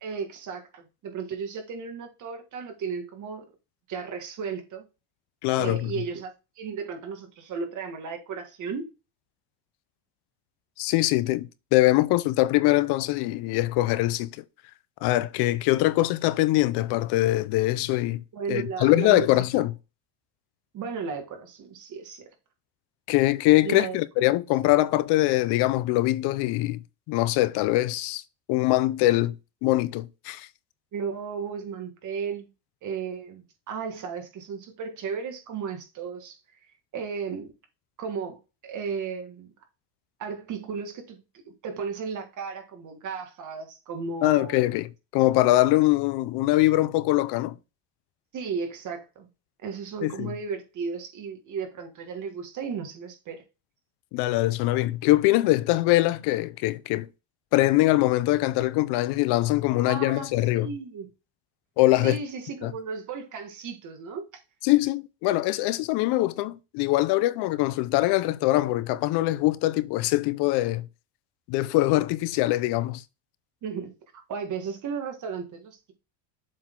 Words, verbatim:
exacto. De pronto ellos ya tienen una torta, lo tienen como ya resuelto Claro, eh, y ellos hacen, de pronto nosotros solo traemos la decoración. sí, sí, te- debemos consultar primero entonces y, y escoger el sitio. A ver, ¿qué, qué otra cosa está pendiente aparte de, de eso y Bueno, eh, tal la, vez la la música. decoración? Bueno, la decoración, sí es cierto. ¿Qué, qué crees que La- deberíamos comprar aparte de, digamos, globitos y, no sé, tal vez un mantel bonito? globos, mantel. eh, ay, sabes que son súper chéveres como estos, eh, como eh, artículos que tú te pones en la cara, como gafas, Ah, ok, ok. como... Como para darle un- una vibra un poco loca, ¿no? Sí, exacto. Esos son Sí, como sí. divertidos y, y de pronto a ella le gusta y no se lo espera. Dale, dale, suena bien. ¿Qué opinas de estas velas que, que, que prenden al momento de cantar el cumpleaños y lanzan como una llama Ah, hacia arriba? sí. O las de... Sí, sí, sí, como unos volcancitos, ¿no? Sí, sí. Bueno, es- esos a mí me gustan. Igual habría como que consultar en el restaurante porque capaz no les gusta tipo ese tipo de, de fuegos artificiales, digamos. Ujú. O hay veces que los restaurantes los tienen.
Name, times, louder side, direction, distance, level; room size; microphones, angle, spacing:
voice 1, 0.0-3.5 3.9-4.8 5.5-8.9 18.3-19.3 19.6-19.7 20.7-22.3 23.6-24.0 30.9-32.5 32.8-36.4 36.9-37.5 38.0-39.5 40.2-41.2 41.6-44.6 48.3-49.3 49.6-53.4 59.8-61.1 62.0-64.3 73.6-75.9, right 5 dB, 40° right, 1.7 m, -34 dB
voice 2, 5.4-5.9 10.8-14.4 15.0-19.7 23.1-26.8 27.1-28.2 28.5-29.4 29.6-30.5 44.2-47.6 50.0-50.3 54.1-57.1 57.5-60.7 61.8-62.2 62.6-62.7 64.6-70.9 71.5-73.0, left 17 dB, 60° left, 0.6 m, -23 dB
7.5 x 4.1 x 3.7 m
cardioid pair, 150°, 44 cm